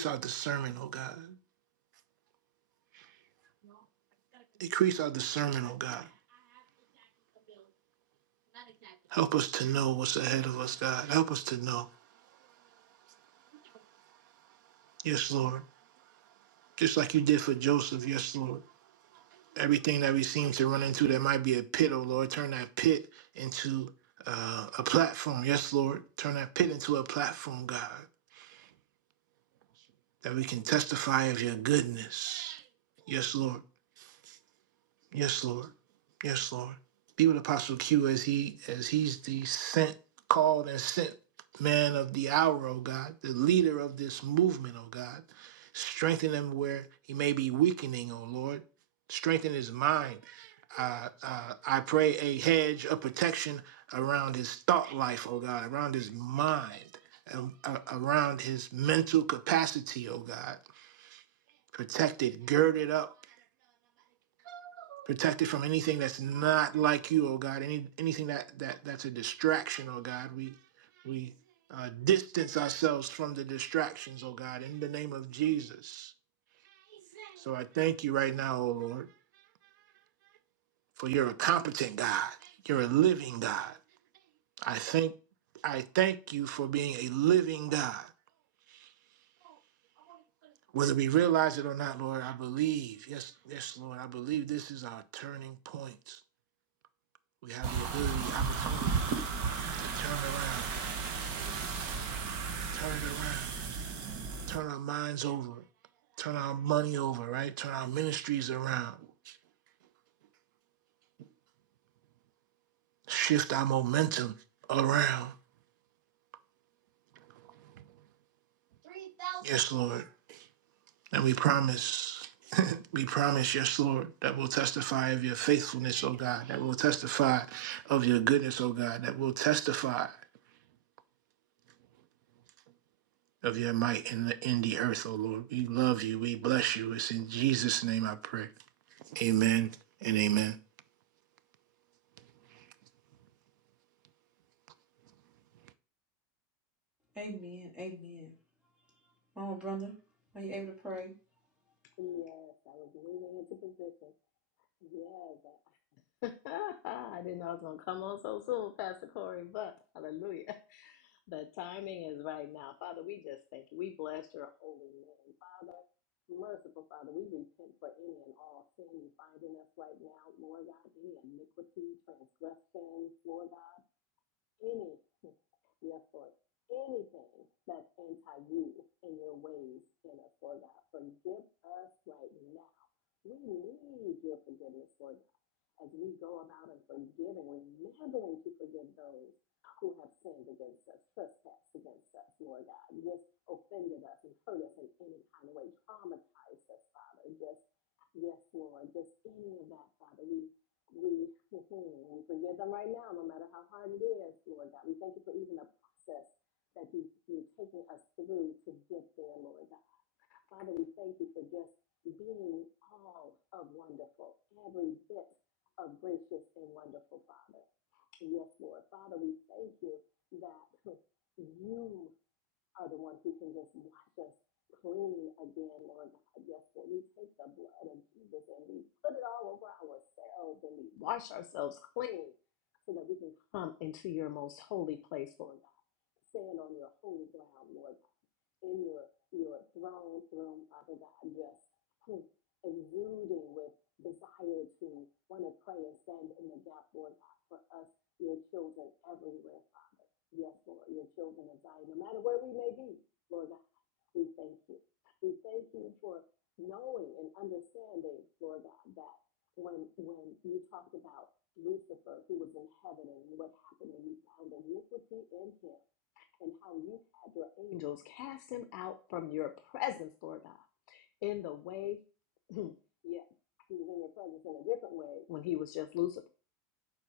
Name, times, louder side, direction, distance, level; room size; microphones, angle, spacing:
voice 1, 0.0-1.4 2.9-3.1 3.6-3.8 4.3-6.1 7.6-7.7 8.5-11.9 15.0-15.6 16.8-18.6 19.1-19.2 19.5-23.9 24.2-28.1 28.3-28.7 30.2-32.7 33.1-33.6 34.0-34.4 35.1-35.7 36.2-36.8 37.2-40.0 40.3-41.2 41.5-48.6 49.1-56.9 57.3-61.2 61.7-63.1 64.5-70.6 71.0-71.3 71.7-76.1 76.9-79.1 81.0-83.8 84.6-85.1 85.6-88.1 88.7-88.9 89.4-89.6 90.1-90.2 90.7-96.2 97.4-99.1 99.8-100.7 102.7-103.6 104.5-105.6 106.2-109.4 113.1-114.4 114.7-115.4 117.4-117.8 118.8-120.5 121.1-130.2 133.4-138.5 139.1-140.6 142.5-142.6, right 12 dB, 90° right, 0.6 m, -31 dB
sound 1, 97.6-104.6, right 5 dB, 50° right, 1.3 m, -34 dB
voice 2, 147.2-148.3 149.4-149.9 150.3-151.1, right 2 dB, 10° right, 2.3 m, -40 dB
voice 3, 152.0-154.1 154.8-155.6 156.2-165.8 166.3-171.5 171.8-173.8 174.6-175.0 175.2-175.3 175.8-176.3 176.7-182.7 183.2-185.2 185.8-189.3 189.6-193.2 193.5-197.6 198.1-200.5 200.9-205.7 206.1-206.2 206.8-209.8 210.3-211.7 212.0-215.2 215.8-217.6 218.0-220.0 220.3-221.0 221.4-222.1 222.7-224.3 224.8-232.3 232.9-235.7 236.3-238.0 238.6-239.1 239.3-241.6 242.1-242.3 242.6-243.7 244.0-247.9 248.2-249.9 250.3-253.0 253.3-253.6 254.1-254.8 255.2-256.2 256.6-259.2 259.6-261.3 261.6-265.8 266.2-272.0 272.5-272.7 273.0-273.2 273.7-276.3, left 14 dB, 65° left, 0.6 m, -43 dB
7.0 x 4.6 x 4.8 m
supercardioid pair, 155°, 10 cm